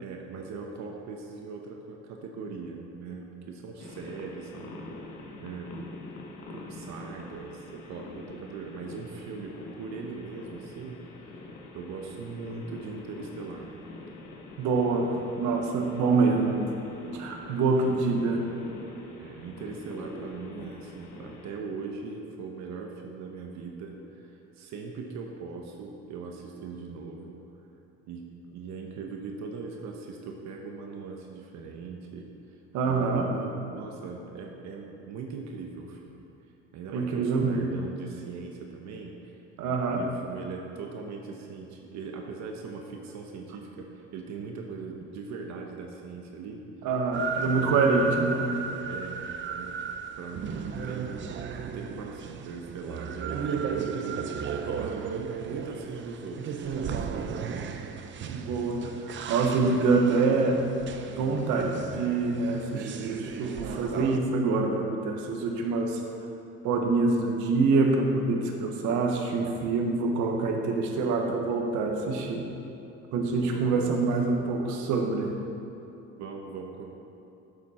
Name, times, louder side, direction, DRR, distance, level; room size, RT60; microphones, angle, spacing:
voice 1, 0.0-5.7 6.5-11.0 11.3-11.5 11.7-13.7 17.8-17.9 19.2-27.4 28.1-36.2 36.7-46.6 47.6-48.4 48.9-51.2 51.6-54.4 54.7-57.6 73.3-73.9 74.3-74.4 76.2-76.8, right 4 dB, 70° right, 1 dB, 1.0 m, -40 dB
sound 1, 3.8-21.5, left 2 dB, 70° left, 1.5 m, -45 dB
voice 2, 14.6-16.6 17.1-18.5 32.7-33.3 36.9-37.7 39.6-40.0 46.8-48.5 58.3-58.9 59.3-60.6 61.2-66.0 66.6-72.5 73.1-75.4, right 3 dB, 90° right, 2 dB, 1.2 m, -26 dB
sound 2, 47.1-64.2, right 6 dB, 40° right, 0.6 m, -35 dB
11.0 x 7.4 x 4.3 m, 3.0 s
cardioid pair, 125°, 29 cm